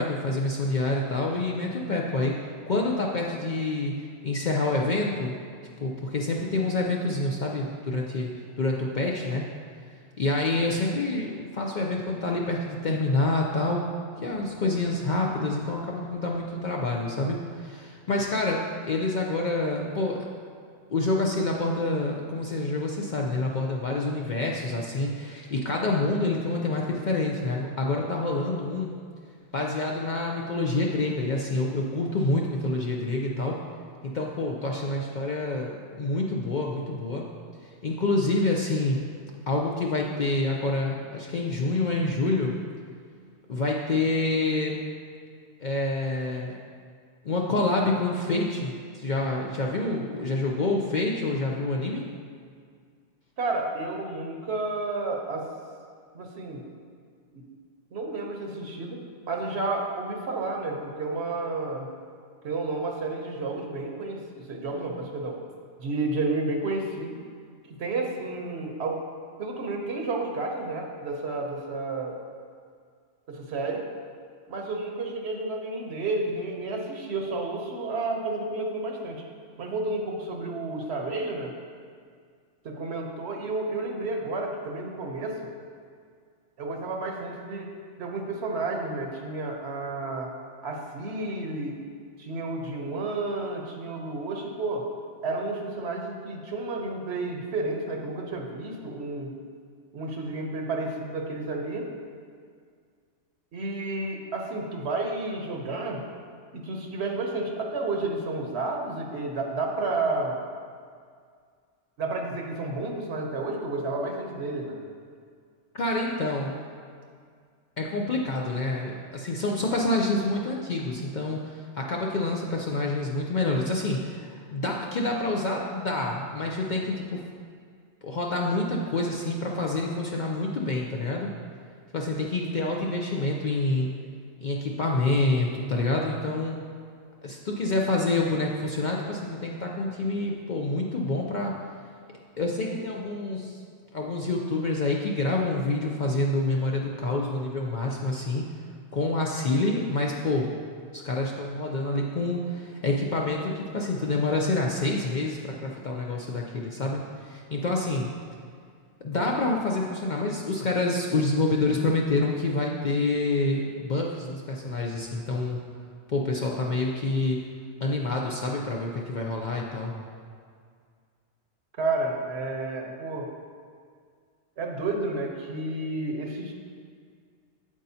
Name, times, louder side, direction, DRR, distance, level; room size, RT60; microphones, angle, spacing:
voice 1, 0.0-2.4 2.7-3.9 4.2-5.4 5.8-9.5 10.2-13.8 14.2-20.3 20.9-28.9 29.5-33.6 34.0-37.3 37.8-39.0 39.5-42.6 43.5-44.8 45.6-46.6 47.2-52.0 115.7-116.6 117.8-127.2 128.0-131.3 131.9-133.9 134.4-136.6 137.2-141.6 142.4-143.6 143.9-148.5 148.9-150.5 150.9-158.1 159.0-165.6 166.1-167.4 167.8-170.0, left 2 dB, 55° left, -1 dB, 0.6 m, -27 dB
voice 2, 53.4-55.5 56.1-56.6 57.3-57.4 57.9-59.0 59.3-61.9 62.4-65.4 65.8-67.2 67.8-69.0 69.4-72.2 73.3-73.9 74.5-79.2 79.6-81.5 82.6-85.5 86.6-87.7 88.0-90.3 90.6-91.8 92.2-94.8 95.2-99.3 99.9-101.9 103.5-106.0 106.5-110.4 112.0-114.8 171.8-173.3 174.6-176.5, right 2 dB, 65° right, 2 dB, 1.1 m, -31 dB
8.5 x 7.5 x 2.7 m, 2.1 s
omnidirectional pair, 1.2 m